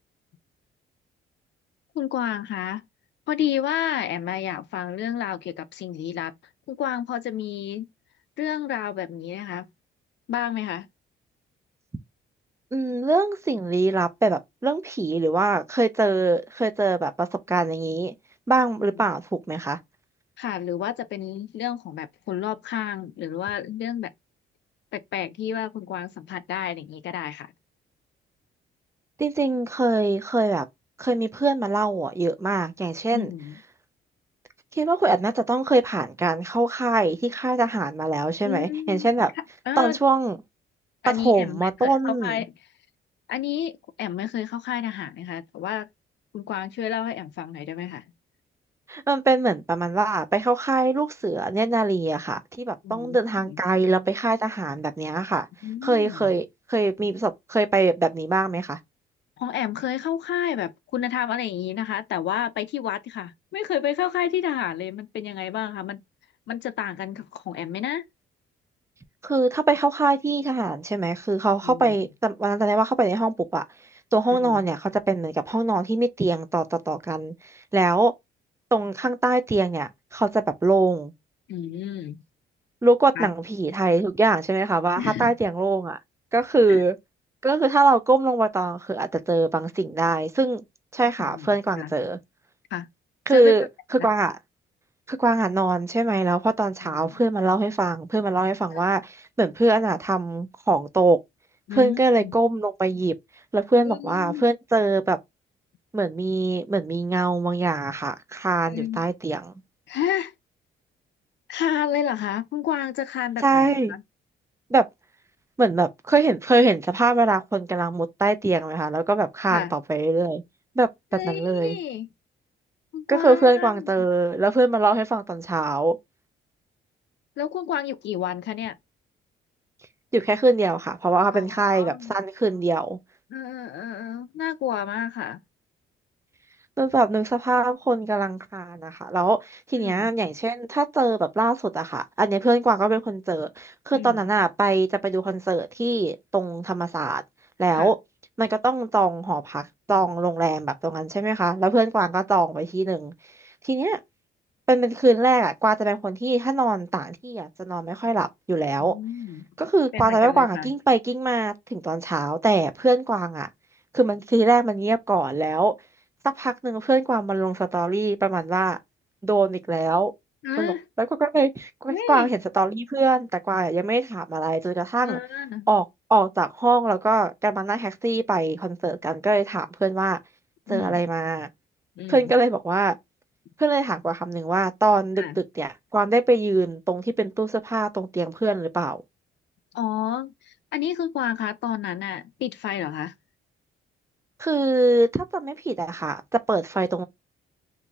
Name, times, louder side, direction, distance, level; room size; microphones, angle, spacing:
voice 1, 1.9-2.8 3.3-6.3 6.7-7.9 8.4-9.7 10.3-10.9 19.0-19.1 20.4-24.1 24.9-27.5 33.1-33.6 38.4-40.0 41.0-42.5 43.3-43.7 44.0-45.9 46.3-48.0 52.8-53.6 55.6-56.3 59.4-66.0 66.5-68.0 71.6-72.1 74.3-74.6 81.5-82.2 83.2-83.3 85.0-85.3 86.7-86.8 91.2-91.5 91.8-91.9 92.7-92.9 93.3-93.6 94.0-94.1 96.8-97.2 98.7-98.8 101.7-102.4 103.7-104.5 108.7-109.1 109.9-110.3 111.5-114.0 119.5-119.7 121.1-122.1 122.9-123.9 127.4-128.8 131.3-132.1 133.3-135.4 139.8-140.1 143.9-144.3 147.7-147.9 158.8-159.5 159.9-160.7 170.4-170.8 171.9-172.3 175.0-175.7 180.7-181.0 182.0-182.3 185.2-185.4 189.7-193.1, left 11 dB, 65° left, 0.5 m, -30 dB
voice 2, 12.7-18.1 18.5-19.8 29.2-30.6 31.0-33.3 34.7-39.3 39.8-40.4 41.1-42.4 48.9-55.5 55.8-58.8 69.2-73.6 74.1-77.3 77.7-78.1 78.7-81.1 82.8-86.0 86.3-87.0 87.4-90.6 90.9-92.2 93.3-93.7 94.0-94.3 95.1-101.2 101.7-103.2 103.5-105.2 105.9-109.5 113.4-113.9 114.7-114.9 115.6-120.4 120.8-120.9 121.2-121.8 123.1-126.0 130.1-133.0 136.8-147.2 147.6-148.0 148.4-153.1 153.6-154.0 154.7-159.0 159.6-163.5 163.9-165.7 166.4-168.8 169.2-170.1 170.6-175.2 175.7-175.8 176.1-180.2 180.7-181.5 182.1-183.0 183.6-185.2 185.6-189.0 194.4-197.0, right 2 dB, 15° right, 0.5 m, -22 dB
2.9 x 2.6 x 3.7 m
cardioid pair, 90°, 20 cm